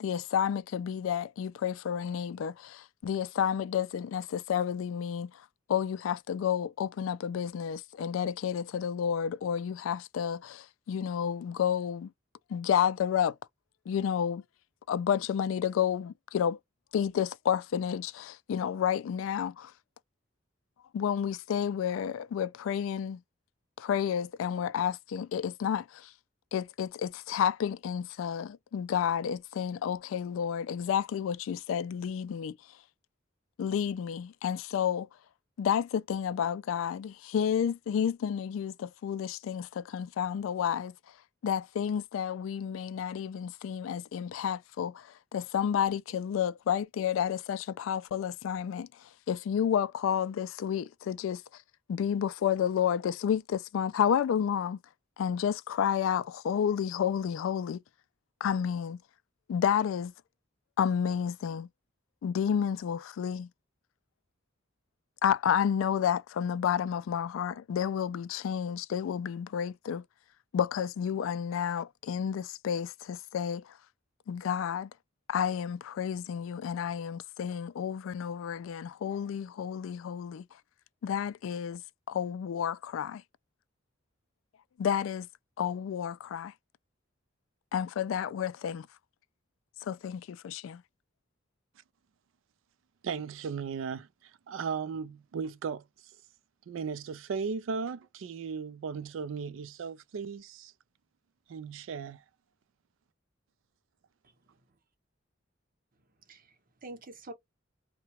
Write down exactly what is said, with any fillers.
The assignment could be that you pray for a neighbor. The assignment doesn't necessarily mean, oh, you have to go open up a business and dedicate it to the Lord, or you have to, you know, go gather up, you know, a bunch of money to go, you know, feed this orphanage, you know, right now. When we say we're we're praying prayers and we're asking, it- it's not it's it's it's tapping into God. It's saying, okay, Lord, exactly what you said, lead me, lead me. And so that's the thing about God. His he's going to use the foolish things to confound the wise. That things that we may not even seem as impactful, that somebody can look right there. That is such a powerful assignment. If you were called this week to just be before the Lord this week, this month, however long, and just cry out, holy, holy, holy. I mean, that is amazing. Demons will flee. I, I know that from the bottom of my heart. There will be change. There will be breakthrough because you are now in the space to say, God, I am praising you and I am saying over and over again, holy, holy, holy. That is a war cry. That is a war cry. And for that, we're thankful. So thank you for sharing. Thanks, Shamina. Um, we've got Minister Favor. Do you want to unmute yourself, please, and share? Thank you so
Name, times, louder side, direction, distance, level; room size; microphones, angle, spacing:
voice 1, 0.0-5.3 5.7-12.1 12.5-13.4 13.9-14.4 14.9-16.6 16.9-19.7 20.9-23.2 23.8-26.0 26.5-32.6 33.6-35.1 35.6-40.9 41.4-45.1 45.3-48.9 49.3-51.4 51.9-54.8 55.2-57.8 58.4-59.0 59.5-60.1 60.8-61.7 62.2-63.5 65.2-70.0 70.5-73.6 74.3-74.9 75.3-80.4 81.0-81.8 82.1-83.2 84.8-85.3 85.6-86.5 87.7-88.9 89.8-90.8, left 8 dB, 75° left, 0.3 m, -30 dB
voice 2, 93.0-95.9 96.7-100.7 101.5-102.2, right 5 dB, 70° right, 0.4 m, -36 dB
voice 3, 104.2-104.6 106.2-107.3, right 2 dB, 45° right, 0.8 m, -47 dB
2.9 x 2.2 x 2.8 m
head